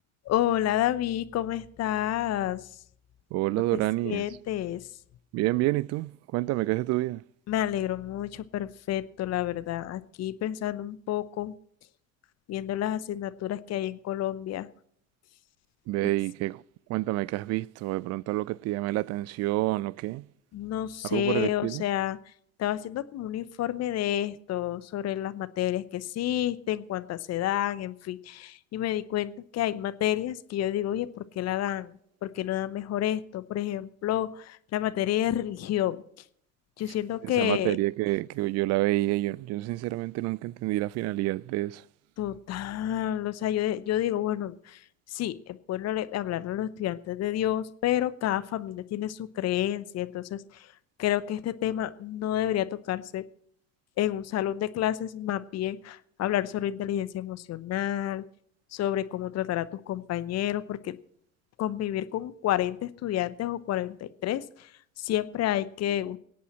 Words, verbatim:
Hola David, ¿cómo estás? Hola ¿Cómo te Doranis, sientes? bien, bien, ¿y tú? Cuéntame, ¿qué es de tu vida? Me alegro mucho, perfecto, la verdad. Aquí pensando un poco, viendo las asignaturas que hay en Colombia. Ve y Es- qué, cuéntame qué has visto, de pronto algo que te llame la atención o qué, no algo por el sé, o estilo. sea, estaba haciendo como un informe de esto, sobre las materias que existen, cuántas se dan, en fin. Y me di cuenta que hay materias que yo digo, oye, ¿por qué la dan? ¿Por qué no dan mejor esto? Por ejemplo, la materia de religión. Yo siento Esa que materia que, que yo la veía, yo, yo sinceramente nunca entendí la finalidad de eso. total, o sea, yo, yo digo, bueno, sí, es bueno le- hablarle a los estudiantes de Dios, pero cada familia tiene su creencia, entonces creo que este tema no debería tocarse en un salón de clases, más bien hablar sobre inteligencia emocional, sobre cómo tratar a tus compañeros, porque convivir con cuarenta estudiantes o cuarenta y tres siempre hay que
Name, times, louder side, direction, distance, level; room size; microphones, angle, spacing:
voice 1, 0.3-2.6 3.7-4.8 7.5-11.5 12.5-14.7 20.5-22.2 22.6-31.1 31.3-36.0 36.8-37.8 42.2-44.8 45.1-50.7 51.0-53.2 54.0-58.2 58.7-61.0 61.6-64.7 65.0-66.2, left 12 dB, 40° left, 0.9 m, -30 dB
voice 2, 3.3-4.2 5.3-7.2 15.9-16.6 16.9-20.2 21.0-21.8 37.4-41.8, right 18 dB, 40° right, 0.5 m, -28 dB
25.0 x 8.5 x 4.3 m
figure-of-eight pair, 70°, 40 cm